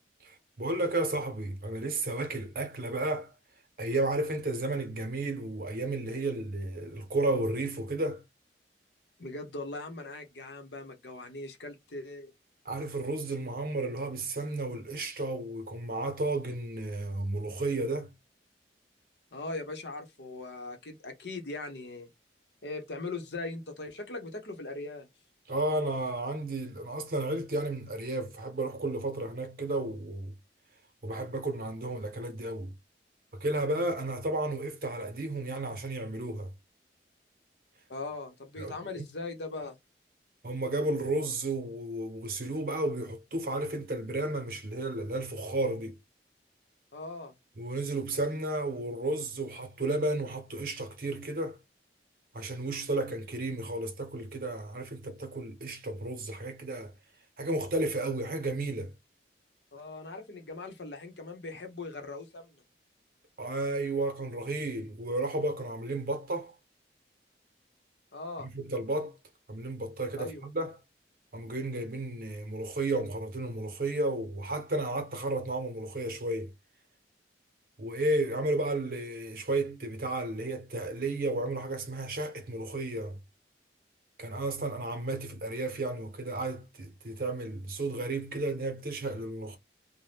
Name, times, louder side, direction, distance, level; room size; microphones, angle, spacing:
voice 1, 0.2-3.3 3.8-8.2 12.6-18.1 25.5-30.3 31.0-32.7 33.3-36.5 38.6-39.0 40.4-46.0 47.6-51.6 52.3-56.9 57.4-58.9 63.4-66.5 68.4-69.2 69.5-70.8 71.3-76.5 77.8-83.2 84.2-89.6, right 2 dB, 55° right, 0.8 m, -33 dB
voice 2, 9.2-12.3 19.3-22.1 22.6-25.1 37.9-39.8 46.9-47.3 59.7-62.5 68.1-68.5 70.2-70.4, left 3 dB, 75° left, 0.9 m, -40 dB
2.7 x 2.1 x 3.4 m
head